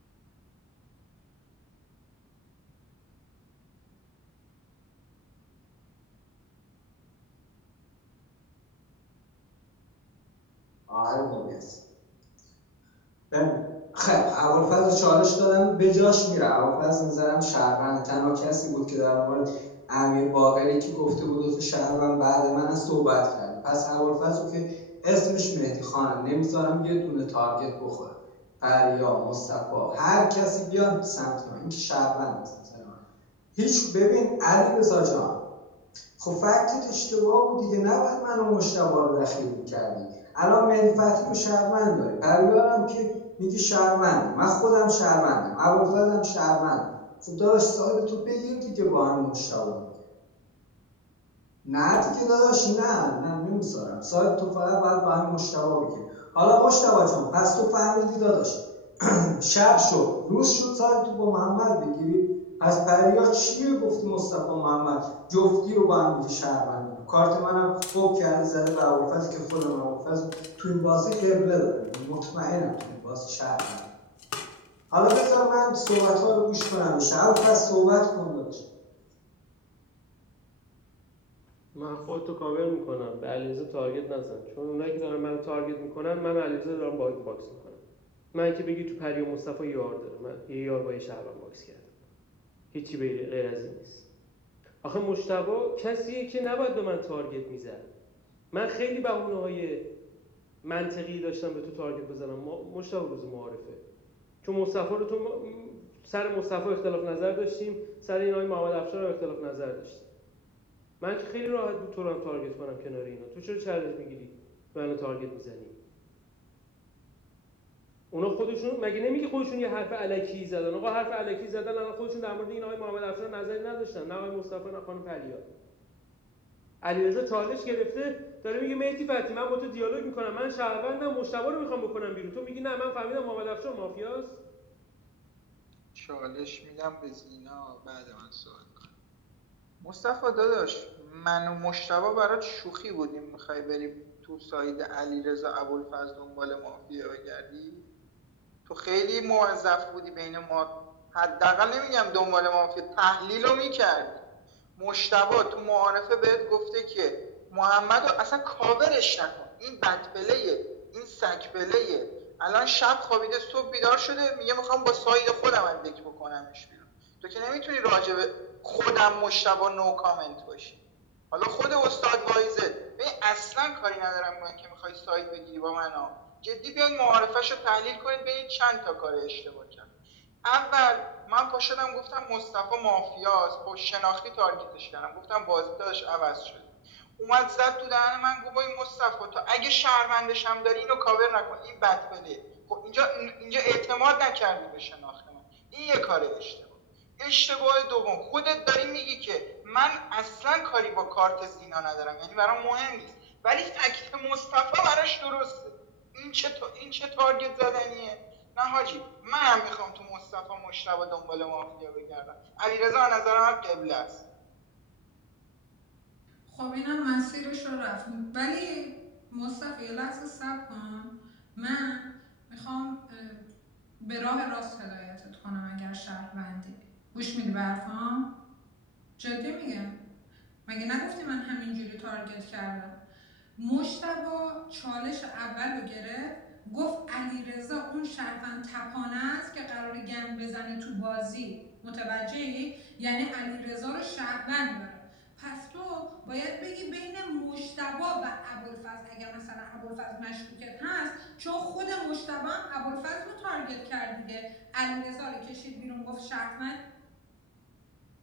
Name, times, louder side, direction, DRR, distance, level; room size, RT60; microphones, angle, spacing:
voice 1, 10.9-11.8 13.3-13.6 13.9-19.6 19.9-24.6 25.0-28.1 28.6-32.9 33.6-35.3 36.2-40.0 40.3-43.1 43.4-46.8 47.2-49.8 51.6-58.5 59.0-62.2 62.6-65.0 65.3-70.2 70.6-73.8 74.9-78.5, left 1 dB, 65° left, -2 dB, 1.4 m, -23 dB
sound 1, 67.4-68.0 68.5-68.8 69.5-69.8 70.3-70.6 71.1-71.2 71.8-72.3 72.8-72.9 73.5-73.9 74.2-74.8 75.1-75.4 75.8-76.2 76.6-76.8 77.2-77.6, left 6 dB, 80° left, 0.4 m, -36 dB
voice 2, 81.7-87.8 88.3-91.8 92.7-94.0 94.8-97.8 98.5-99.8 100.6-103.8 104.4-107.8 108.0-110.0 111.0-114.3 114.7-115.7 118.1-125.4 126.8-128.1 128.4-134.2, equal, 10° left, 2 dB, 0.4 m, -32 dB
voice 3, 136.0-138.6 139.8-144.0 144.3-147.8 148.7-150.7 151.1-154.1 154.8-157.2 157.5-160.6 160.9-162.1 162.4-166.6 167.3-168.3 168.6-170.7 171.3-176.1 176.4-179.8 180.4-186.5 186.9-192.4 192.7-195.4 195.7-196.5 197.2-203.1 203.4-205.7 206.1-208.2 208.6-209.0 209.2-212.2 212.6-214.1, right 8 dB, 85° right, 13 dB, 0.3 m, -27 dB
voice 4, 216.5-218.9 219.3-221.2 221.6-222.1 222.5-223.4 224.0-226.8 227.1-228.3 229.2-230.0 230.7-236.3 236.6-241.5 241.8-256.7, right 1 dB, 60° right, 0 dB, 1.0 m, -35 dB
5.9 x 2.7 x 2.6 m, 1.1 s
head